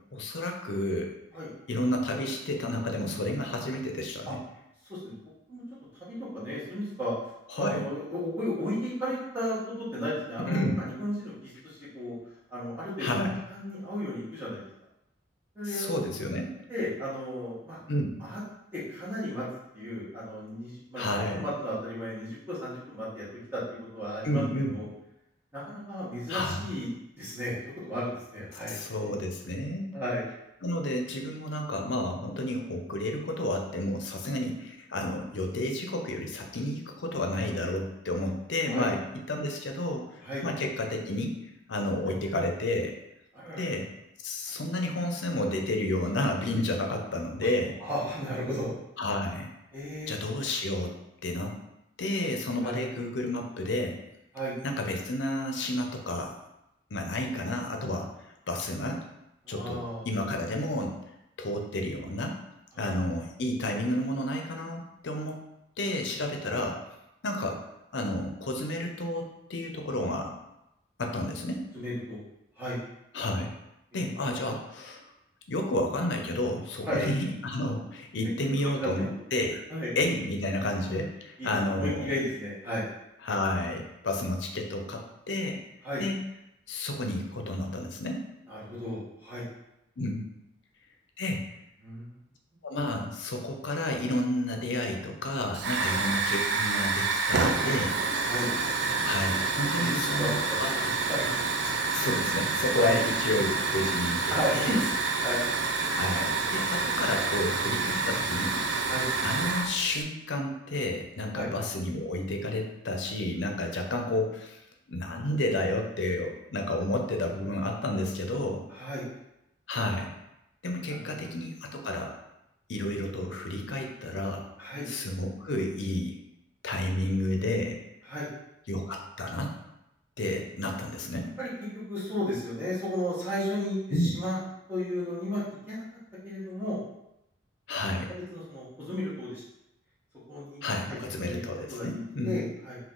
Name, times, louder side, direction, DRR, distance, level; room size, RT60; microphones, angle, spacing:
voice 1, 0.1-1.1 1.7-4.4 7.5-7.9 10.5-10.7 13.0-13.4 15.7-16.5 17.9-18.2 21.0-21.5 24.2-24.8 26.3-26.7 28.7-29.9 30.6-39.0 39.3-41.3 41.7-42.9 43.6-43.9 44.2-47.7 49.0-49.5 50.1-50.9 51.2-51.6 52.0-54.0 54.6-56.3 56.9-58.1 58.5-59.0 59.5-60.9 61.4-62.4 62.8-65.4 65.8-66.8 67.2-67.6 67.9-70.3 71.0-71.6 73.1-73.5 73.9-75.0 75.5-79.6 80.0-82.2 83.2-85.6 86.0-86.2 86.7-88.2 90.0-90.2 91.2-91.4 92.6-98.2 99.0-100.7 101.9-104.7 106.0-108.5 109.2-114.6 114.9-118.6 119.7-120.1 120.6-122.1 122.7-124.5 124.9-126.2 126.6-127.8 128.7-129.5 130.2-131.3 133.9-134.2 137.7-138.1 140.6-142.4, left 1 dB, 70° left, 3 dB, 0.6 m, -31 dB
voice 2, 6.0-7.1 7.5-12.2 12.5-13.2 13.5-14.7 15.5-16.0 16.7-17.8 18.2-18.4 18.7-19.5 19.7-21.0 21.3-23.2 23.5-24.4 24.7-24.8 25.5-26.9 27.2-27.6 27.8-28.7 29.0-29.1 29.9-30.2 38.7-38.9 40.2-40.4 42.0-42.2 43.3-43.7 44.5-44.6 47.8-48.7 49.7-50.1 52.6-52.8 54.3-54.5 59.4-60.0 62.7-62.9 66.5-66.6 71.7-72.2 72.6-72.8 73.9-74.3 76.8-77.1 78.8-79.0 79.7-79.9 81.4-82.8 85.8-86.0 88.5-89.4 91.8-92.2 95.8-96.0 98.2-98.5 99.7-101.2 102.7-102.9 104.3-104.9 105.2-105.4 108.9-109.0 111.3-111.5 118.7-119.0 120.9-121.0 124.6-124.9 128.1-128.2 131.4-134.4 134.7-135.8 136.2-136.8 138.3-139.4 140.3-140.6 140.9-141.4 141.7-141.9 142.2-142.8, equal, 10° right, -10 dB, 1.5 m, -34 dB
Hiss / Fire, 95.5-110.0, right 4 dB, 65° right, 0.5 m, -28 dB
3.7 x 2.8 x 3.8 m, 0.85 s
head